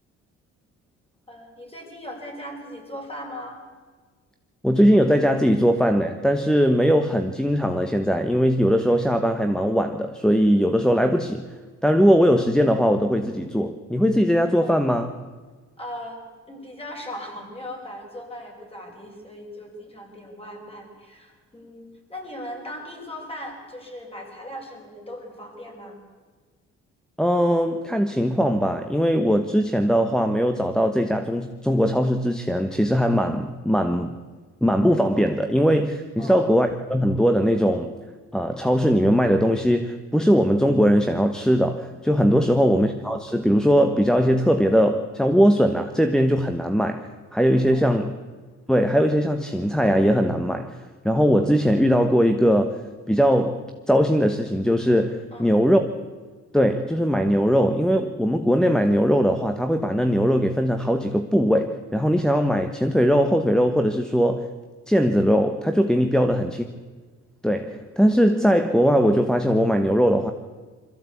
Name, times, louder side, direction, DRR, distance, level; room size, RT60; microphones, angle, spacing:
voice 1, 1.3-3.6 14.6-14.9 15.8-16.2 16.5-26.0 36.2-36.4 42.4-42.8 47.7-48.2 55.3-55.7 66.2-66.4, left 1 dB, 20° left, 1 dB, 5.9 m, -39 dB
voice 2, 4.6-11.5 11.8-15.1 27.2-34.1 34.6-37.9 38.3-47.1 47.3-48.1 48.7-50.8 51.0-52.8 53.1-55.9 56.5-64.5 64.9-66.7 67.4-70.3, equal, ahead, 5 dB, 1.1 m, -20 dB
22.0 x 15.0 x 8.4 m, 1.4 s
cardioid pair, 90°, 30 cm